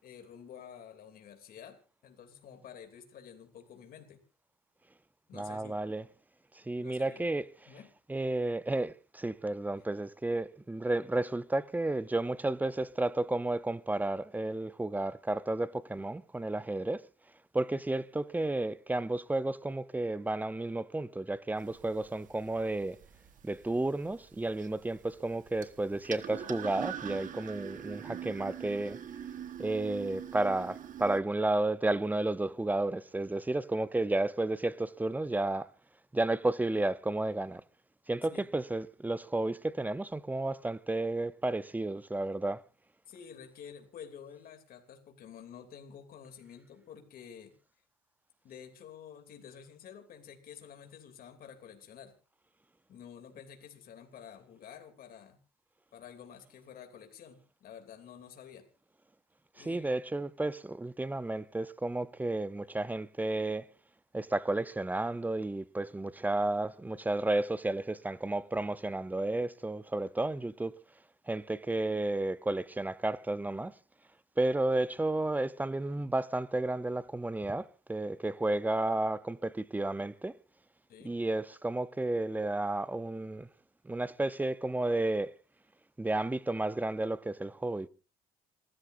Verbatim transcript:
eh, rumbo a la universidad, entonces como para ir distrayendo un poco mi mente. No sé Ah, si, vale. Sí, no mira sé, que, dime. eh, eh, sí, perdón, pues es que re- resulta que yo muchas veces trato como de comparar el jugar cartas de Pokémon con el ajedrez, porque es cierto que, que ambos juegos como que van a un mismo punto, ya que ambos juegos son como de, de turnos y al mismo tiempo es como que después de ciertas jugadas y hay como un, un jaque mate eh, para, para algún lado de alguno de los dos jugadores. Es decir, es como que ya después de ciertos turnos ya, ya no hay posibilidad como de ganar. Siento que Sí, pues es- los hobbies que tenemos son como bastante parecidos, la verdad. sí, requiere, pues yo de las cartas Pokémon no tengo conocimiento porque, de hecho, si te soy sincero, pensé que solamente se usaban para coleccionar. No, no pensé que se usaran para jugar o para, para algo más que fuera colección. La verdad, no, no sabía. Sí, de Y hecho, pues últimamente es como que mucha gente está coleccionando y pues muchas, muchas redes sociales están como promocionando esto, sobre todo en YouTube, gente que colecciona cartas nomás. Pero de hecho es también bastante grande la comunidad de- que juega competitivamente sí, y es como que le da un- una especie como de, de ámbito más grande a lo que es el hobby.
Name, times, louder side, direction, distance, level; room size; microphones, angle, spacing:
voice 1, 0.0-4.2 5.3-5.8 6.8-7.2 7.7-7.9 17.9-18.0 38.3-38.5 43.1-47.5 48.4-52.2 52.9-55.4 55.9-58.7 59.5-59.9 60.1-60.2 80.9-81.2, left 8 dB, 60° left, 3.0 m, -50 dB
voice 2, 5.3-6.1 6.5-7.4 8.1-17.0 17.5-23.0 23.4-29.0 29.6-35.7 36.1-37.6 38.1-42.6 59.6-63.7 64.1-70.7 71.3-73.7 74.4-80.3 81.0-83.5 83.8-85.3 86.0-87.9, right 2 dB, 10° right, 0.7 m, -32 dB
sound 1, 21.6-31.2, right 9 dB, 50° right, 1.5 m, -44 dB
28.5 x 13.0 x 2.7 m
cardioid pair, 110°, 17 cm